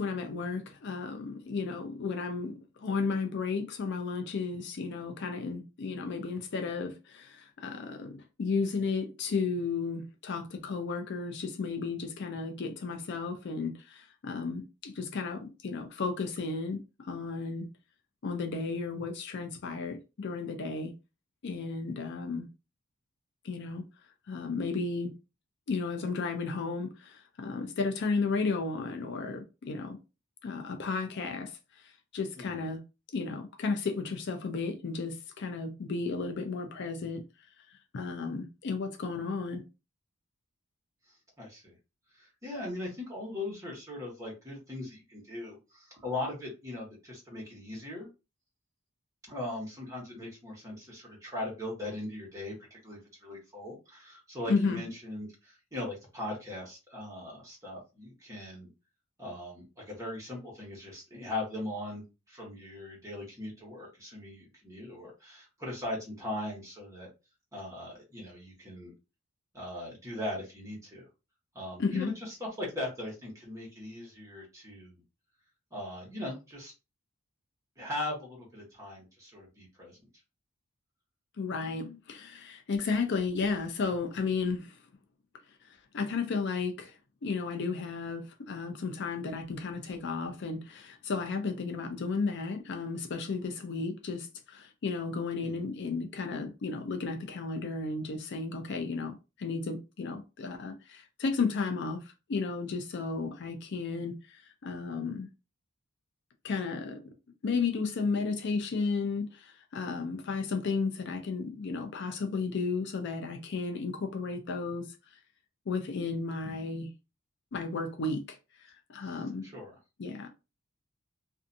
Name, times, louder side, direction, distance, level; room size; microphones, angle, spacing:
voice 1, 0.0-17.7 18.2-20.9 21.4-22.5 23.4-23.8 24.3-25.1 25.7-30.0 30.4-32.8 33.1-37.2 37.7-39.6 54.5-54.8 71.8-72.1 81.4-84.8 85.6-105.3 106.4-107.1 107.4-115.2 115.7-116.9 117.5-119.4 120.0-120.3, left 4 dB, 55° left, 0.4 m, -33 dB
voice 2, 41.4-41.7 42.2-48.1 49.3-58.7 59.2-67.1 67.5-68.9 69.5-71.1 71.5-75.0 75.7-76.7 77.8-80.0 95.4-95.6 119.0-119.7, left 1 dB, 15° right, 1.1 m, -39 dB
2.5 x 2.3 x 2.6 m
head